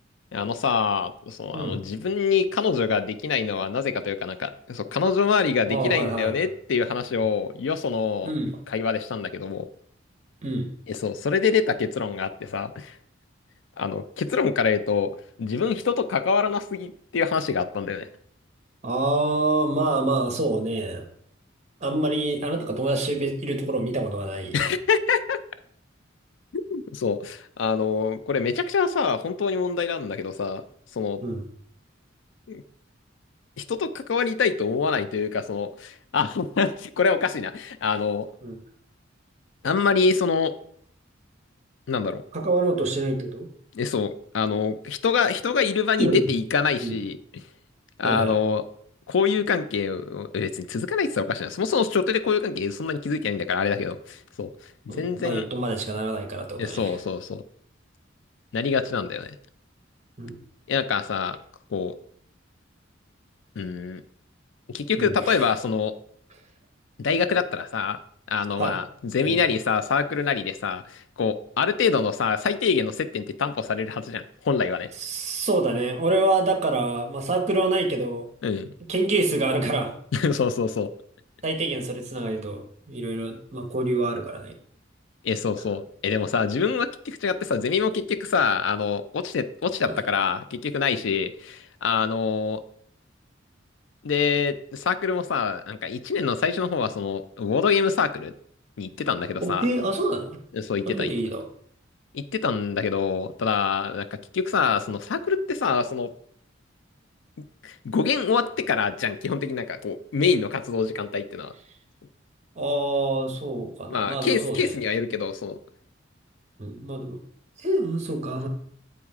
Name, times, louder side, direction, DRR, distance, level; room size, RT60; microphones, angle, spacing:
voice 1, 0.3-8.3 8.7-9.7 10.9-12.9 13.8-15.1 15.4-18.1 24.5-25.4 26.5-30.6 31.0-31.2 32.5-32.6 33.6-38.3 39.6-40.5 41.9-42.2 43.7-47.2 48.0-48.6 49.1-54.5 54.9-55.5 56.6-57.4 58.5-59.3 60.7-61.4 61.7-62.0 63.6-64.0 64.7-65.9 67.0-68.0 68.3-74.9 78.4-78.7 80.1-80.9 85.2-92.6 94.0-98.3 98.8-99.7 100.5-101.1 102.1-104.1 104.3-106.1 107.6-111.5 113.9-115.6, left 5 dB, 70° left, 12 dB, 0.4 m, -25 dB
voice 2, 5.7-6.3 8.2-8.6 10.4-10.7 18.8-21.1 21.8-24.6 31.2-31.4 38.4-38.6 42.3-43.5 46.0-46.2 46.8-47.0 48.0-48.3 54.9-57.0 60.2-60.4 65.0-65.1 68.6-68.8 69.2-69.4 75.0-78.3 78.9-79.9 81.4-84.5 89.8-90.0 99.4-100.4 100.9-101.5 112.6-114.6 116.6-117.2 117.6-118.5, right 2 dB, 35° right, 5 dB, 1.0 m, -26 dB
8.1 x 4.8 x 3.5 m, 0.64 s
head